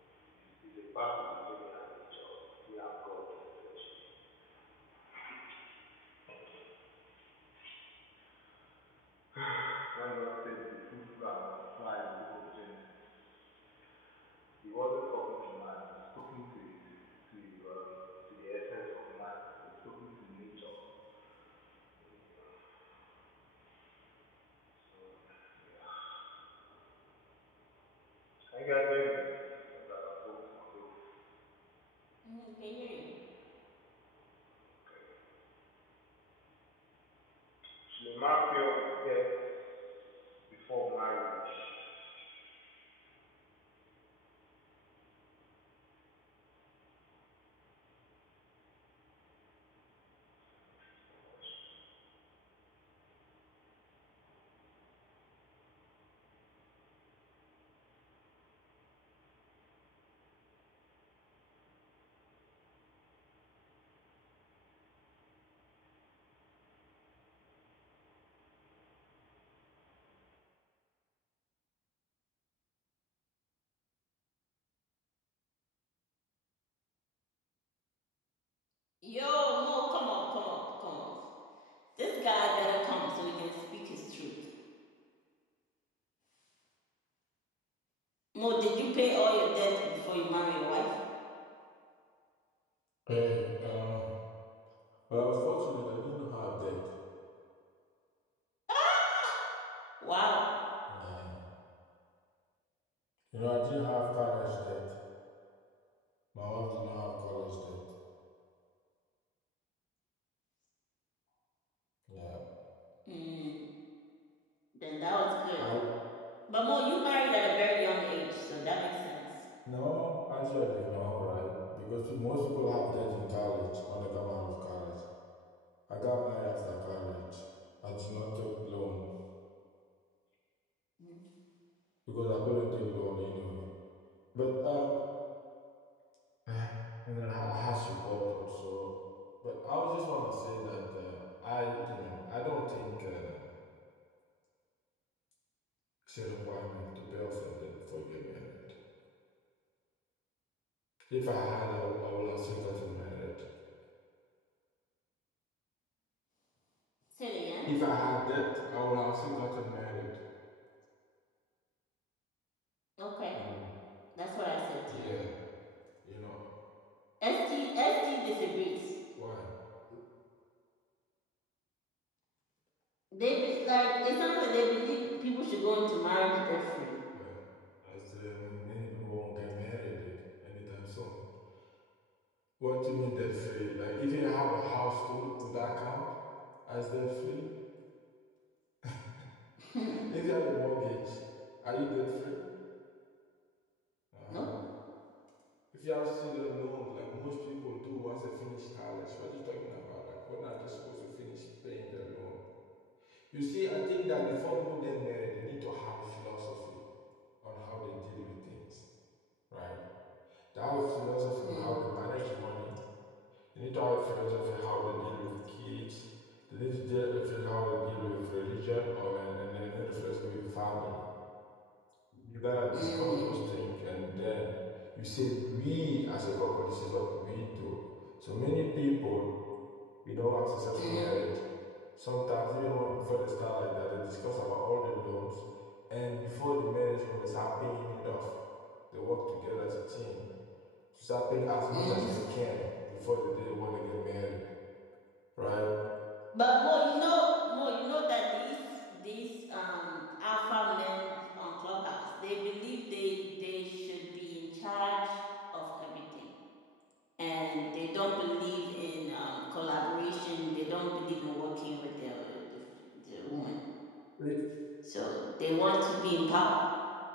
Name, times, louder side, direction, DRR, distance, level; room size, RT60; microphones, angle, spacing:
voice 1, 1.5-1.8 2.2-2.3 2.7-3.2 3.6-3.8 5.1-5.3 9.3-10.6 10.9-11.5 11.8-12.7 14.6-15.2 15.5-15.8 16.3-16.8 17.3-17.8 18.4-18.8 19.2-19.3 20.2-20.5 25.0-25.1 25.8-26.2 28.5-29.2 29.9-30.4 30.7-30.9 37.9-38.7 39.0-39.2 40.7-42.3 51.4-51.5, left 1 dB, 60° left, -7 dB, 1.4 m, -38 dB
voice 2, 32.2-33.1 79.0-81.1 82.0-84.3 88.3-90.9 98.7-99.4 100.0-100.4 113.1-113.6 114.8-115.6 116.5-119.3 131.0-131.2 157.2-157.7 163.0-163.4 164.2-165.0 167.2-168.8 173.1-176.9 189.6-190.1 194.3-194.5 211.4-211.8 222.7-223.3 230.8-231.1 241.7-242.1 246.3-248.6 248.9-255.2 255.5-256.3 257.2-262.6 263.0-263.6 264.8-266.6, equal, 40° left, -4 dB, 1.7 m, -33 dB
voice 3, 93.1-94.1 95.1-96.8 100.9-101.4 103.3-105.0 106.3-107.8 112.1-112.4 115.6-115.8 119.7-125.0 125.9-127.4 127.8-129.0 132.1-133.7 134.3-135.0 136.5-136.7 137.1-138.9 139.4-143.5 146.1-148.6 151.1-153.3 157.7-160.1 163.3-163.7 164.9-165.4 166.0-166.5 169.2-169.5 177.1-177.4 177.8-180.2 180.4-181.2 182.6-186.0 186.7-187.5 188.8-189.0 189.7-191.2 191.6-192.4 194.1-194.5 195.7-202.4 203.1-206.8 207.4-208.8 209.5-209.8 210.3-212.7 213.6-216.1 216.5-221.0 222.1-229.3 230.1-231.3 232.0-235.4 235.9-238.3 238.9-240.3 240.9-244.4 245.4-245.7 264.2-264.4, left 1 dB, 75° left, -5 dB, 1.7 m, -36 dB
9.7 x 4.7 x 3.7 m, 2.2 s
cardioid pair, 90°, 20 cm